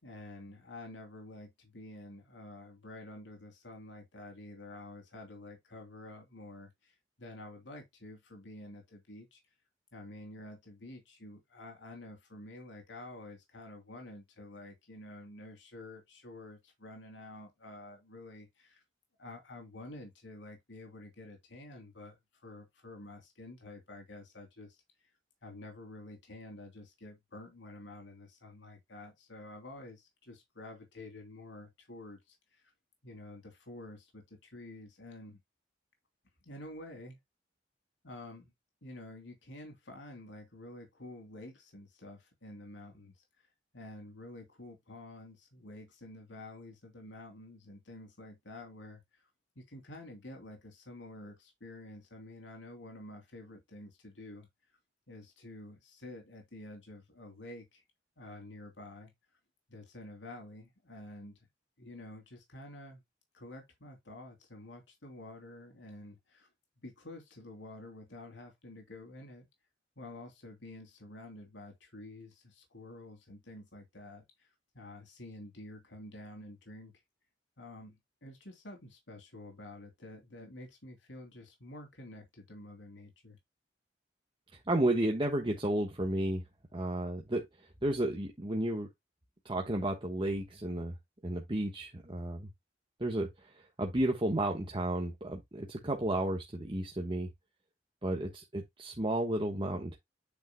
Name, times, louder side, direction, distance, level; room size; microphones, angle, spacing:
voice 1, 0.0-9.4 9.9-18.8 19.2-24.8 25.4-32.7 33.0-35.4 36.4-37.2 38.0-38.5 38.8-43.2 43.7-49.3 49.5-54.5 55.1-57.8 58.2-59.1 59.7-61.4 61.8-63.0 63.3-66.5 66.8-69.5 70.0-76.9 77.6-83.4, left 2 dB, 80° left, 3.0 m, -49 dB
voice 2, 84.7-86.4 86.7-87.4 87.8-88.9 89.4-90.9 91.2-92.5 93.0-97.3 98.0-100.0, right 1 dB, 30° right, 1.2 m, -32 dB
8.6 x 6.0 x 2.2 m
head